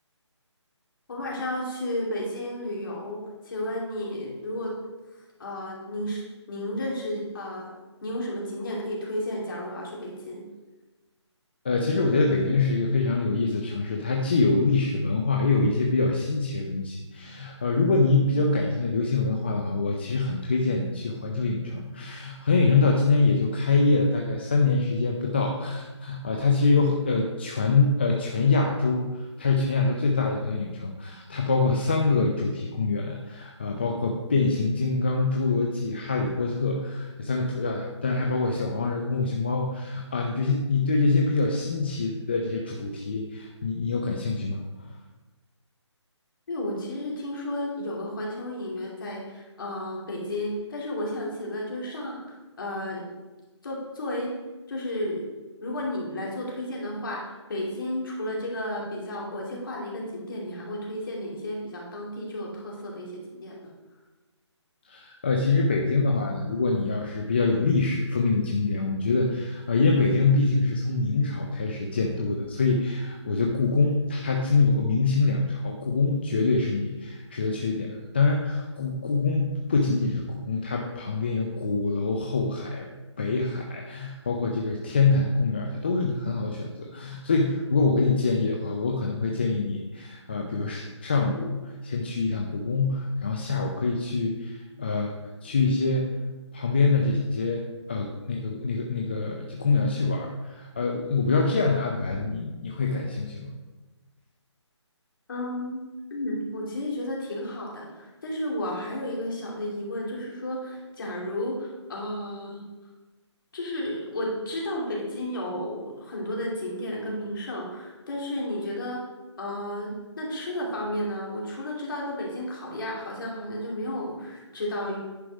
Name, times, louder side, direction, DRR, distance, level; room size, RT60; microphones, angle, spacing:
voice 1, 1.1-4.7 5.4-7.7 8.0-10.4 46.5-52.2 52.6-53.1 53.6-54.3 54.7-55.3 55.6-63.7 105.3-105.8 106.1-112.6 113.5-119.0 119.4-125.0, left 1 dB, 45° left, -3 dB, 2.8 m, -32 dB
voice 2, 11.6-44.9 64.8-82.9 83.2-95.1 95.4-96.2 96.5-103.5, left 3 dB, 20° left, 1 dB, 0.5 m, -25 dB
10.0 x 4.7 x 5.1 m, 1.2 s
hypercardioid pair, 170°, 15 cm